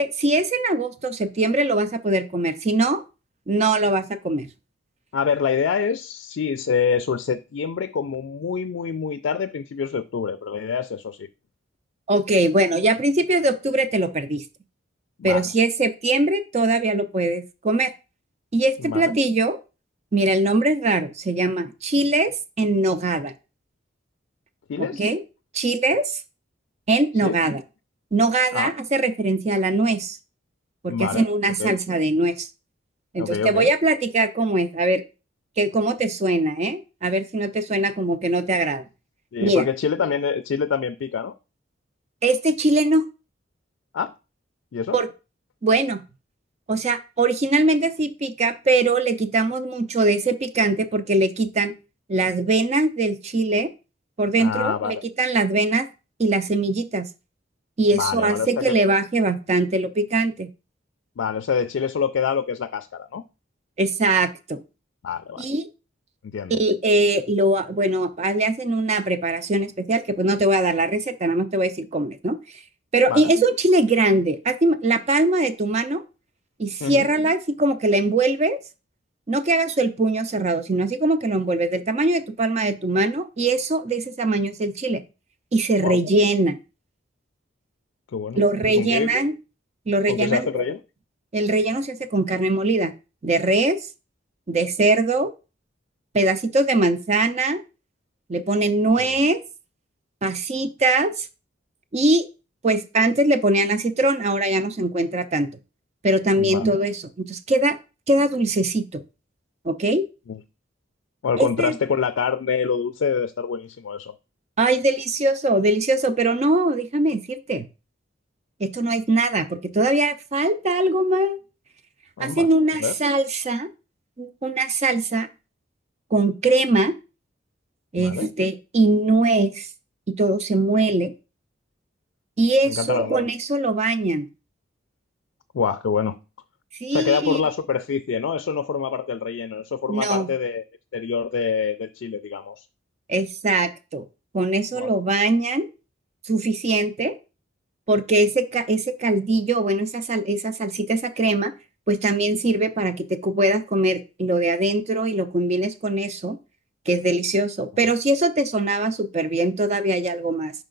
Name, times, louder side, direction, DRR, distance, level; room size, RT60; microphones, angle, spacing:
voice 1, 0.0-3.0 3.5-4.5 12.1-14.4 15.2-17.9 18.5-19.6 20.1-22.3 22.6-23.3 24.8-25.2 25.5-26.2 26.9-27.6 28.1-30.2 30.8-32.5 33.1-35.0 35.6-38.8 39.4-39.6 42.2-43.0 44.9-45.1 45.6-46.0 46.7-51.7 52.1-53.7 54.2-55.9 56.2-57.0 57.8-60.5 63.8-64.6 65.4-65.7 66.5-72.4 72.9-76.0 76.6-78.6 79.3-85.0 85.5-86.6 88.4-89.3 89.9-90.6 91.3-92.9 93.2-93.8 94.5-95.3 96.1-97.6 98.3-99.4 100.2-101.3 101.9-102.3 102.6-105.5 106.0-107.8 108.1-109.0 109.6-110.0 111.4-111.8 114.6-117.7 118.6-121.4 122.2-123.7 124.2-125.3 126.1-126.9 127.9-129.7 130.2-131.1 132.4-134.3 136.8-137.4 139.9-140.3 143.1-144.1 144.3-145.7 146.3-147.1 147.9-151.5 151.9-156.4 156.9-160.5, right 2 dB, 35° right, 10 dB, 0.5 m, -21 dB
voice 2, 5.1-11.3 15.2-15.4 18.8-19.1 24.7-25.1 27.2-27.4 28.5-28.7 30.9-31.3 31.6-31.8 33.2-33.7 39.3-41.3 43.9-44.1 44.7-45.0 54.4-55.0 57.9-58.8 61.2-63.2 65.0-65.5 66.2-66.6 73.1-73.3 76.8-77.1 85.8-86.0 88.1-88.4 88.7-89.1 90.1-90.8 99.0-99.1 106.4-106.8 110.3-110.4 111.2-114.1 122.2-122.5 122.8-122.9 128.0-128.3 132.7-133.2 135.5-136.2 136.9-140.6 140.9-142.7 144.7-144.9 157.7-157.9, left 6 dB, 80° left, 11 dB, 0.4 m, -25 dB
5.4 x 4.9 x 3.8 m, 0.30 s
head